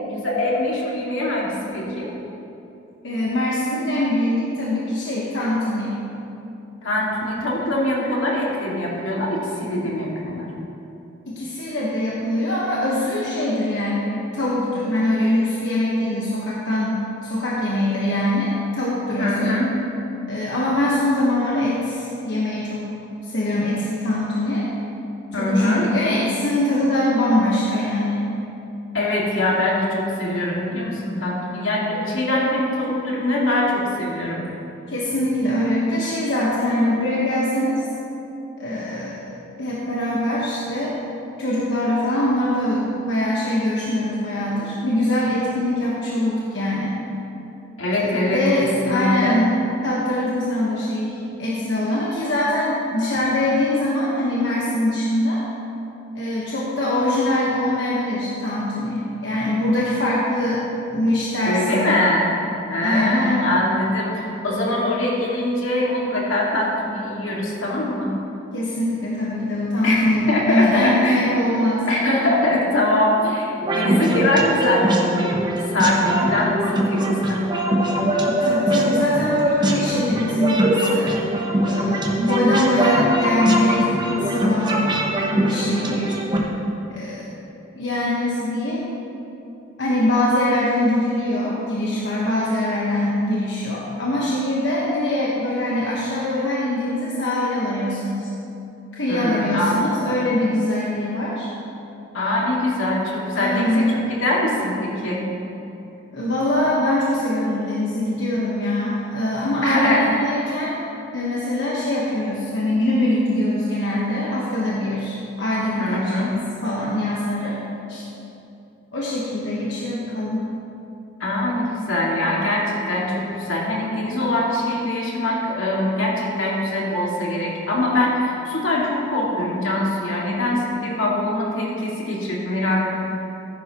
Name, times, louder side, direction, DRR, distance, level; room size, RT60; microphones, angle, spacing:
voice 1, 0.1-2.1 6.8-10.5 19.2-19.7 25.3-25.9 28.9-34.5 47.8-49.4 61.5-62.3 62.7-68.1 69.8-71.2 71.9-75.4 75.7-77.4 99.1-99.9 102.1-105.2 109.6-110.3 115.8-116.3 121.2-132.9, left 1 dB, 80° left, -4 dB, 2.3 m, -23 dB
voice 2, 3.0-5.9 11.3-19.5 20.3-22.8 23.2-24.7 25.3-28.2 34.9-37.8 38.6-39.3 39.6-41.0 41.4-47.0 48.0-49.6 49.8-55.4 56.1-60.6 60.9-61.9 62.8-63.4 68.5-71.8 78.3-81.1 81.7-84.9 85.3-86.2 86.9-87.2 87.8-88.9 89.8-98.3 98.9-101.5 103.3-103.9 106.1-110.8 111.1-117.6 117.9-118.0 118.9-120.5, left 1 dB, 60° left, -6 dB, 1.4 m, -23 dB
sound 1, 73.6-86.4, right 1 dB, 20° right, 1.0 m, -22 dB
14.5 x 10.5 x 3.1 m, 2.8 s
head